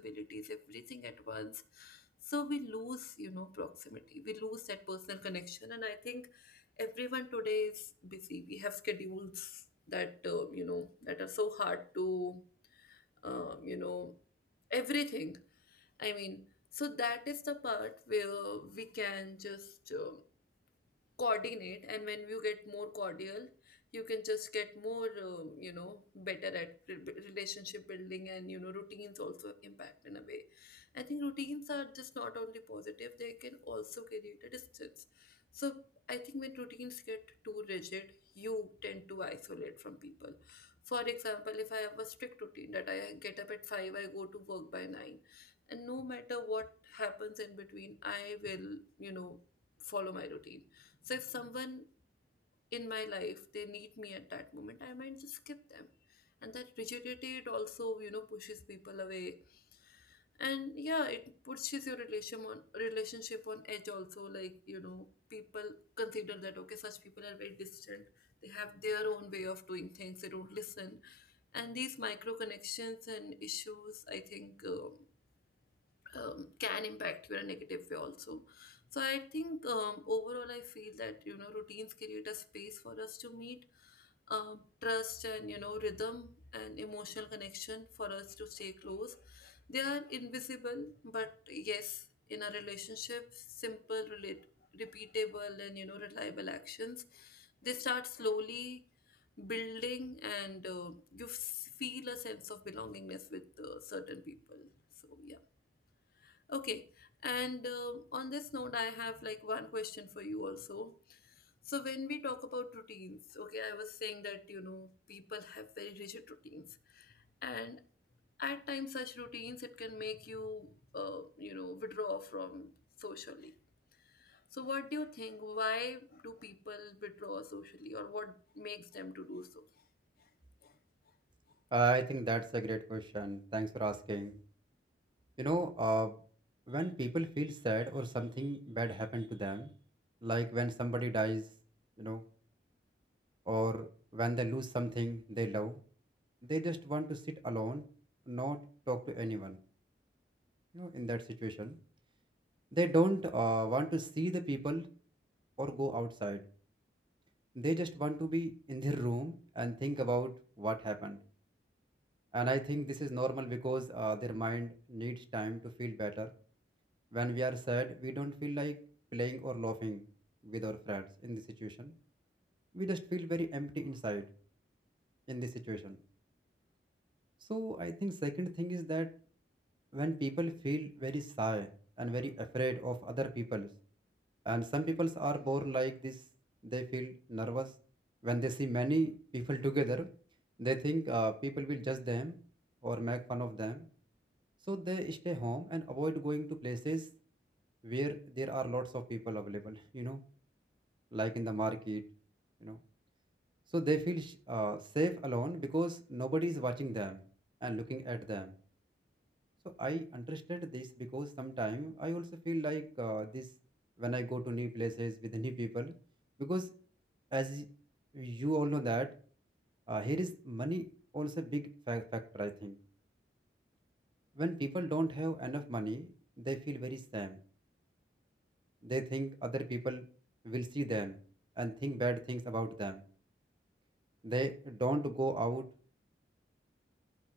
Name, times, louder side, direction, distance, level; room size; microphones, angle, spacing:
voice 1, 0.0-9.6 9.9-12.4 12.7-14.1 14.7-15.4 15.7-16.5 16.7-20.2 21.2-34.9 35.2-35.8 36.1-49.4 49.8-51.9 52.7-55.9 56.4-68.0 68.4-71.3 71.5-75.0 76.1-94.4 94.7-98.8 99.4-104.7 105.0-105.4 106.2-111.3 111.7-116.7 116.9-117.8 118.4-122.7 123.0-123.5 124.1-129.7 130.6-130.7, left 3 dB, 55° left, 1.0 m, -41 dB
voice 2, 131.7-134.4 135.4-136.2 136.7-139.7 140.2-141.4 142.0-142.2 143.5-145.8 146.4-147.9 148.3-148.6 148.9-149.6 150.7-151.8 152.7-154.9 155.6-156.4 157.5-160.3 160.6-161.2 162.3-166.3 167.1-168.8 169.1-170.0 170.4-171.9 172.7-174.3 175.3-176.0 177.5-179.1 179.9-181.7 182.0-183.7 184.4-186.2 186.6-187.7 188.2-190.1 190.6-192.4 192.8-193.9 194.7-197.1 197.8-200.2 201.1-202.0 202.6-202.8 203.7-207.2 207.6-208.5 209.8-213.5 214.0-215.9 216.4-216.7 217.3-217.7 218.1-219.1 219.9-220.8 221.1-222.8 224.4-226.1 226.4-227.4 228.8-230.0 230.4-231.2 231.6-233.0 234.2-235.6, right 1 dB, 30° right, 1.5 m, -35 dB
15.5 x 5.7 x 5.9 m
head